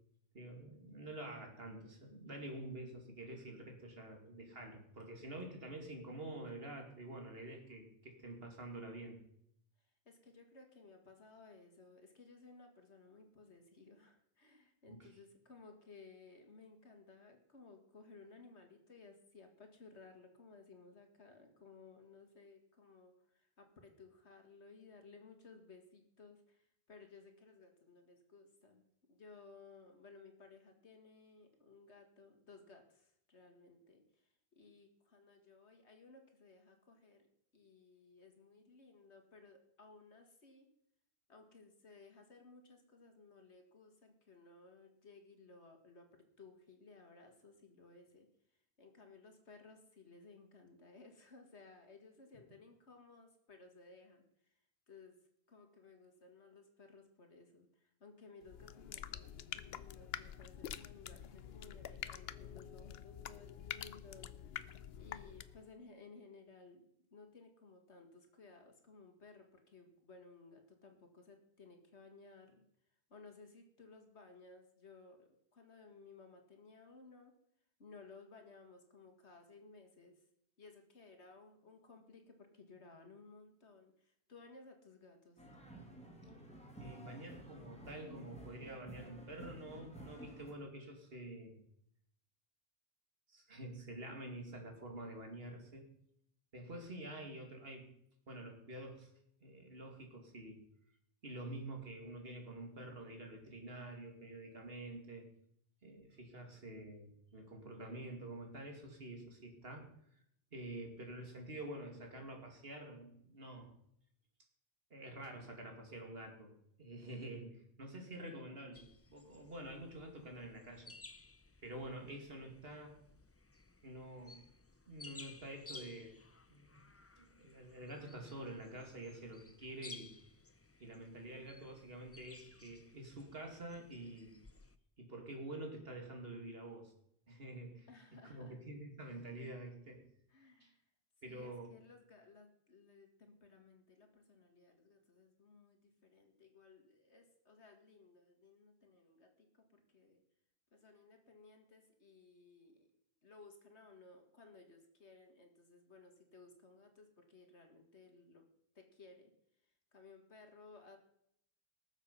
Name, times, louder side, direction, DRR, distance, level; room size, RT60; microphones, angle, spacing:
voice 1, 0.3-9.2 14.9-15.1 86.8-91.6 93.3-95.9 96.5-97.9 98.3-99.1 99.4-100.6 101.2-105.3 105.8-109.9 110.5-113.7 114.9-120.9 121.6-122.9 123.8-124.4 124.9-126.2 126.5-126.7 127.2-130.1 130.8-134.4 135.0-136.9 137.3-137.9 138.2-140.0 140.6-140.7 141.2-141.7, right 1 dB, 65° right, 3 dB, 2.7 m, -48 dB
voice 2, 10.1-37.2 37.5-40.7 41.3-48.3 48.8-54.6 54.9-55.2 55.5-72.6 73.1-77.3 77.8-80.2 80.6-85.5 137.9-138.6 140.3-140.8 141.2-150.2 150.7-152.9 153.2-158.5 158.8-159.3 159.9-161.0, left 4 dB, 85° left, 5 dB, 2.3 m, -59 dB
sound 1, 58.4-65.7, left 9 dB, 70° left, 0.9 m, -47 dB
sound 2, 85.4-90.5, right 1 dB, 5° left, 2.5 m, -53 dB
sound 3, 118.7-134.8, left 3 dB, 20° left, 0.3 m, -58 dB
19.0 x 7.4 x 5.5 m, 0.72 s
omnidirectional pair, 1.1 m